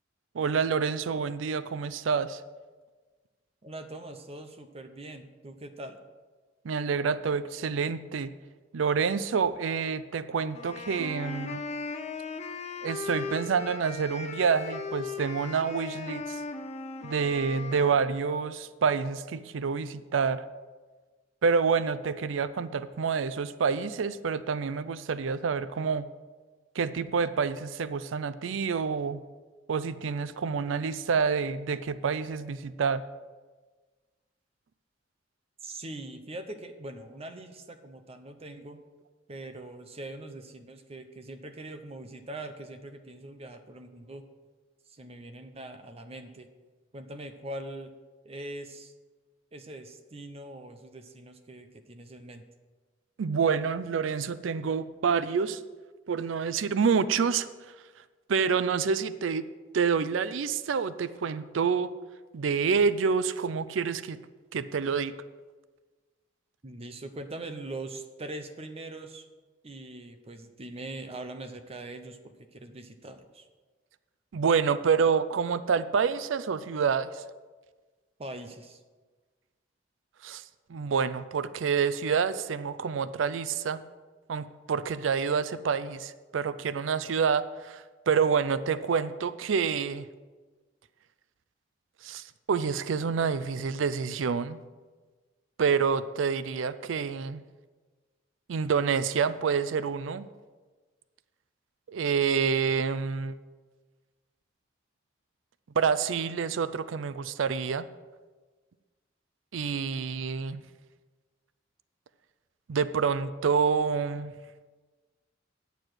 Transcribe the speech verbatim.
Hola Lorenzo, buen día, ¿cómo estás? Hola Tomás, todo súper bien. ¿Tú qué tal? Me alegra todo excelente. Lorenzo, eh, te cuento que mm, estoy pensando en hacer un viaje y pues tengo una wishlist de, de varios países que quiero visitar. Pero bueno, te quería contar como de esos países, pero también me gustaría saber como qué tipo de países te gustan a ti o, o si tienes como una lista de, de qué países visitar. Sí, fíjate que, bueno, una lista como tal no tengo, pero sí hay unos destinos que, que siempre he querido como visitar, que siempre que pienso en viajar por el mundo se me vienen a, a la mente. Cuéntame cuál es ese destino o esos destinos que, que tienes en mente. Bueno, Lorenzo, tengo varios, por no decir muchos, pero no sé si te, te doy la lista o te cuento de ellos, cómo quieres que, que te lo diga. Listo, cuéntame los tres primeros y pues dime, háblame acerca de ellos porque quieres visitarlos. Bueno, pero como tal, países o ciudades. Países. Bueno, porque de ciudades tengo como otra lista, aun- porque ya he ido a ese país, pero quiero una ciudad. Pero bueno, te cuento que, uy, es que es una difícil decisión, pero te diría que Indonesia puede ser uno. Em, Brasil es otro que me gustaría. Y de pronto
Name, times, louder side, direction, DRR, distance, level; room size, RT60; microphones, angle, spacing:
voice 1, 0.3-2.4 6.6-8.3 8.7-11.6 12.8-16.4 17.0-20.4 21.4-26.0 26.8-29.2 29.7-33.0 53.2-55.6 56.1-57.5 58.3-59.5 59.7-61.9 62.3-64.2 64.5-65.1 74.3-77.2 80.2-80.4 80.7-83.8 84.3-90.1 92.0-94.6 95.6-97.4 98.5-100.3 101.9-103.3 105.8-107.9 109.5-110.6 112.7-114.3, right 6 dB, 90° right, 15 dB, 0.4 m, -28 dB
voice 2, 3.6-6.0 35.6-38.8 39.3-44.2 44.9-46.5 46.9-47.9 48.2-48.9 49.5-52.4 66.6-69.3 69.6-73.5 78.2-78.8, right 2 dB, 35° right, 8 dB, 0.7 m, -42 dB
sound 1, 10.5-18.0, left 4 dB, 35° left, 0.8 m, -38 dB
9.6 x 6.9 x 6.2 m, 1.3 s
head